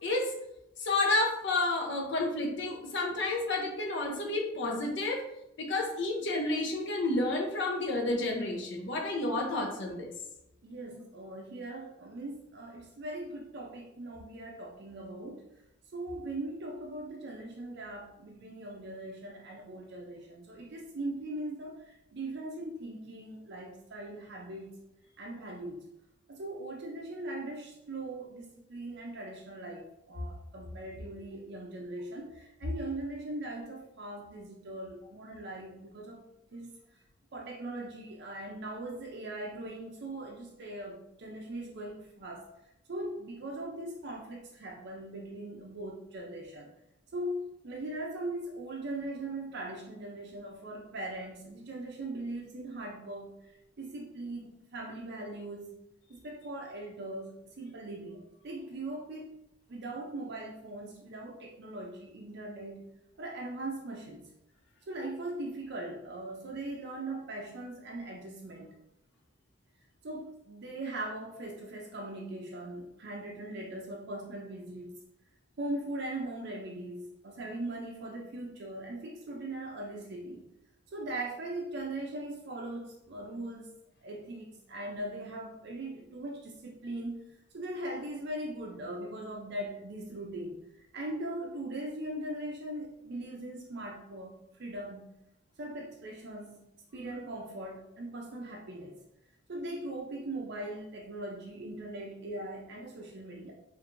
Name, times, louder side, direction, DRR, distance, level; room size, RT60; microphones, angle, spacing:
voice 1, 0.0-0.3 0.8-5.2 5.6-10.1, left 2 dB, 65° left, 1 dB, 0.7 m, -30 dB
voice 2, 10.6-15.4 15.9-24.7 25.2-25.8 26.3-36.2 36.5-36.7 37.3-42.5 42.9-46.7 47.1-53.3 53.8-55.8 56.1-59.3 59.7-62.8 63.2-64.2 64.9-68.7 70.0-74.9 75.6-80.4 80.9-83.7 84.0-87.2 87.5-95.0 95.6-98.9 99.5-103.5, right 1 dB, 60° right, -1 dB, 0.5 m, -40 dB
4.4 x 2.6 x 2.5 m, 0.85 s
head